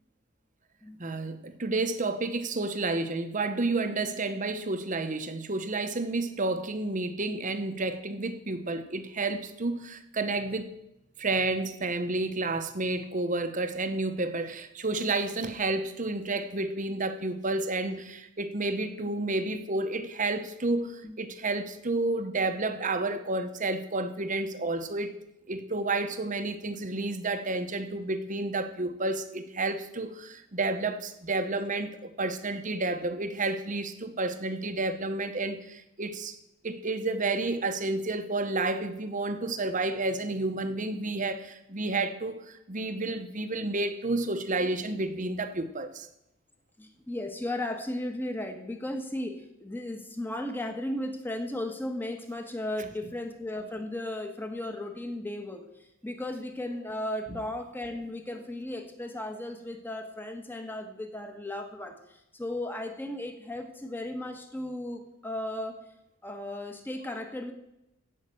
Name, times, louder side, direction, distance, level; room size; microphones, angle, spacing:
voice 1, 1.0-10.7 11.2-25.2 25.5-36.3 36.6-46.1, right 2 dB, 35° right, 1.0 m, -30 dB
voice 2, 46.8-55.6 56.0-61.9 62.3-65.8 66.2-67.5, left 1 dB, 10° left, 1.4 m, -35 dB
15.5 x 5.7 x 7.8 m
head